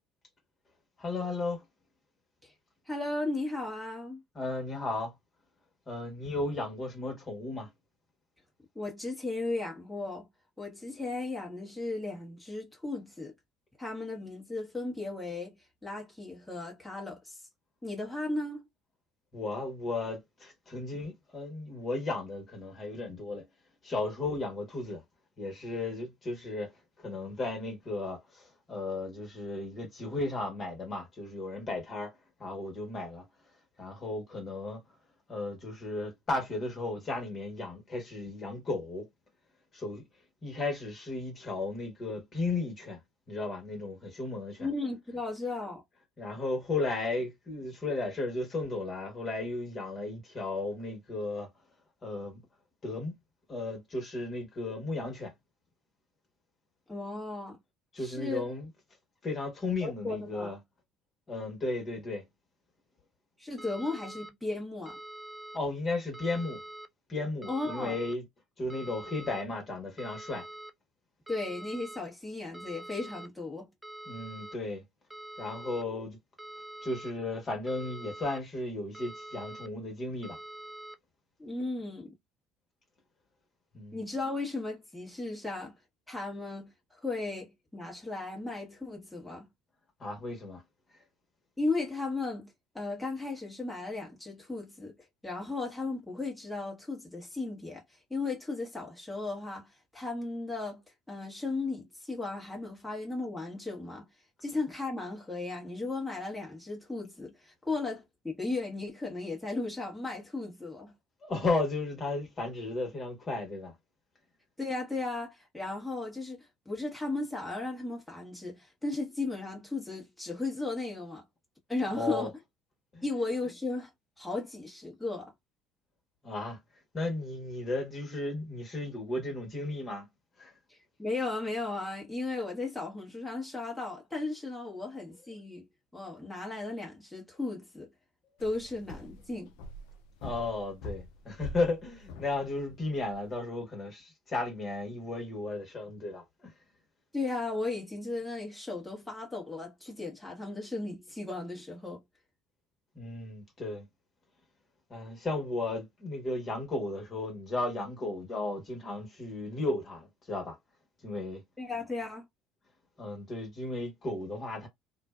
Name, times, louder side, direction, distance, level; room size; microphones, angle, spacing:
voice 1, 1.0-1.6 4.3-5.1 5.9-7.7 19.3-23.4 23.8-25.0 25.4-33.2 33.8-34.8 35.3-39.1 39.7-40.0 40.4-43.0 43.3-44.7 46.2-51.5 52.0-52.4 52.8-53.1 53.5-55.3 57.9-58.7 59.2-60.6 61.3-62.2 65.5-66.6 67.1-68.2 68.6-70.5 74.1-74.8 75.4-76.2 76.8-80.4 83.7-84.0 90.0-90.6 111.2-113.7 121.9-122.3 122.9-123.0 126.2-126.6 126.9-130.1 130.4-130.5 140.2-146.5 152.9-153.9 154.9-160.6 161.0-161.4 163.0-164.7, left 2 dB, 40° left, 1.2 m, -35 dB
voice 2, 2.9-4.2 8.7-10.3 10.6-13.3 13.8-15.6 15.8-17.4 17.8-18.7 44.6-45.8 56.9-57.6 58.0-58.4 59.8-60.5 63.4-65.0 67.5-68.0 71.3-73.7 81.4-82.1 83.9-85.7 86.1-89.5 91.6-94.9 95.2-100.8 101.1-104.0 104.4-110.9 114.6-121.2 121.7-122.3 123.0-123.9 124.2-125.3 130.7-135.7 135.9-137.9 138.4-139.5 147.1-152.0 161.6-162.3, left 3 dB, 5° left, 1.0 m, -36 dB
sound 1, 63.6-64.3 64.9-65.6 66.1-66.9 67.4-68.1 68.7-69.4 70.0-70.7 71.3-72.0 72.5-73.3 73.8-74.5 75.1-75.8 76.4-77.1 77.7-78.4 78.9-79.7 80.2-81.0, right 1 dB, 10° right, 0.4 m, -45 dB
sound 2, 138.4-143.3, left 2 dB, 75° left, 0.4 m, -45 dB
2.5 x 2.2 x 2.3 m
hypercardioid pair, 65°, 0 cm